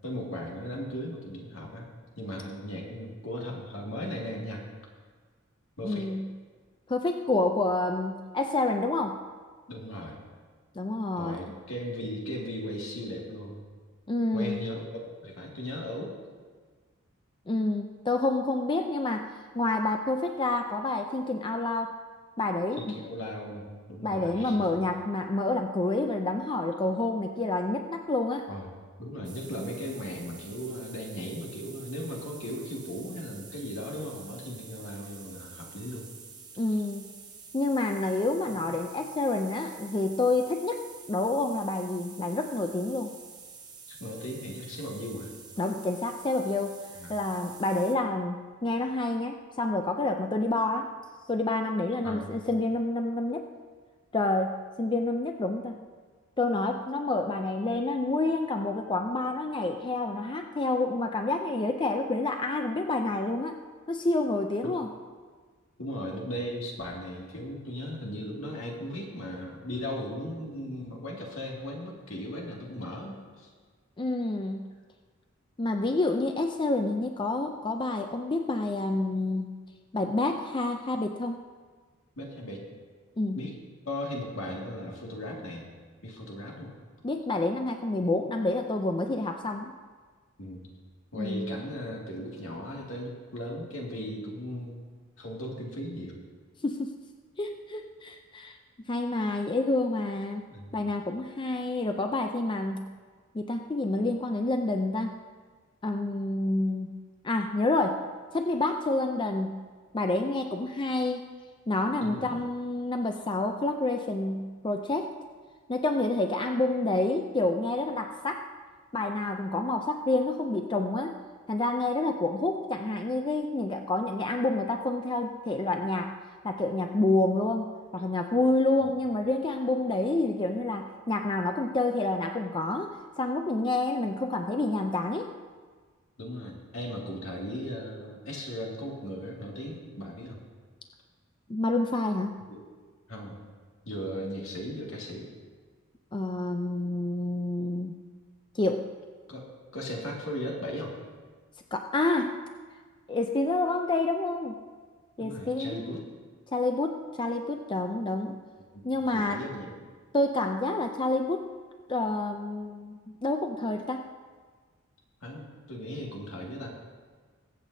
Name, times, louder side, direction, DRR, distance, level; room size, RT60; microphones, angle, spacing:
voice 1, 0.0-1.9 2.2-4.6 5.8-6.1 9.7-10.2 11.2-13.6 14.3-16.1 22.8-24.8 28.5-28.7 29.0-36.1 38.5-38.7 43.9-45.3 46.9-47.1 52.0-52.4 64.6-64.8 65.8-73.5 82.2-82.6 83.3-83.5 83.8-85.7 86.0-86.8 90.4-90.7 91.1-94.9 95.2-96.2 100.5-100.7 112.0-112.5 128.8-128.9 136.2-140.4 142.5-142.6 143.1-143.4 143.9-145.3 149.3-151.0 155.2-156.0 158.7-158.8 159.1-159.7 165.2-166.7, equal, 70° left, -2 dB, 2.2 m, -37 dB
voice 2, 5.8-6.3 6.9-9.2 10.8-11.4 14.1-14.6 17.5-19.3 19.5-21.9 22.4-22.8 24.0-28.5 36.6-37.1 37.5-43.1 45.6-46.8 47.1-50.9 51.3-53.5 54.1-55.8 56.4-63.6 63.9-64.9 74.0-74.8 75.6-79.5 79.9-81.4 83.2-83.4 87.0-89.7 91.2-91.5 96.6-96.9 97.4-98.6 98.9-100.4 100.7-103.0 103.3-105.1 105.8-106.9 107.2-108.0 108.3-109.7 109.9-111.2 111.7-115.1 115.7-118.4 118.9-121.2 121.5-126.2 126.4-135.3 141.5-142.3 146.1-147.9 148.5-148.9 151.7-152.3 153.1-154.5 155.2-156.1 156.5-158.4 158.8-159.4 160.1-161.5 161.9-164.0, left 2 dB, 25° left, 5 dB, 0.4 m, -28 dB
sound 1, 29.2-48.0, right 5 dB, 20° right, 0.9 m, -48 dB
22.0 x 8.1 x 2.7 m, 1.5 s
head